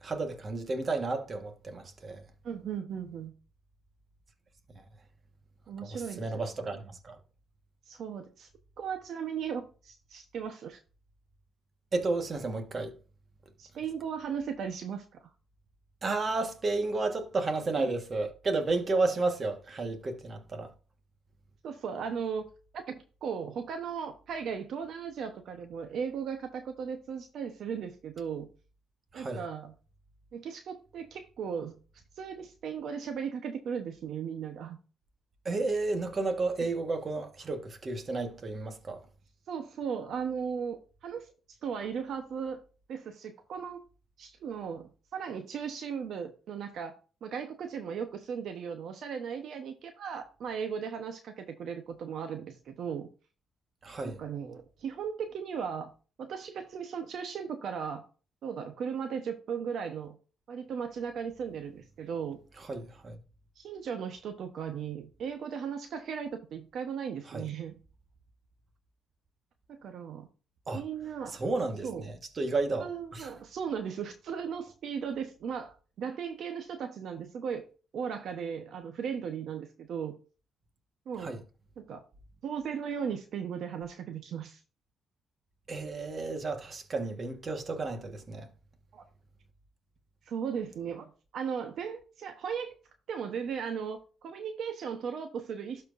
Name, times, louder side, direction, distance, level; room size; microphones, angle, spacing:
voice 1, 0.0-2.3 4.7-4.8 5.9-7.2 11.9-12.9 16.0-20.7 29.1-29.4 35.4-39.0 53.8-54.2 62.7-63.2 67.3-67.5 70.7-70.8 71.3-73.3 81.2-81.4 85.7-88.5, right 3 dB, 40° right, 1.5 m, -32 dB
voice 2, 2.4-3.3 5.7-6.2 6.6-6.7 7.9-8.5 8.8-10.8 13.6-15.3 17.8-17.9 21.6-22.5 22.7-28.5 29.1-29.7 30.3-31.8 32.2-34.8 39.5-42.6 42.9-43.8 44.2-46.9 47.2-53.1 54.0-55.9 56.2-58.1 58.4-60.2 60.5-62.4 63.6-67.8 69.7-70.3 70.7-71.4 71.8-72.1 72.8-77.6 77.9-80.1 81.1-81.4 81.8-82.0 82.4-84.6 88.9-89.0 90.2-92.7 93.1-95.8, right 7 dB, 70° right, 1.0 m, -37 dB
12.5 x 4.4 x 2.6 m
cardioid pair, 90°, 0 cm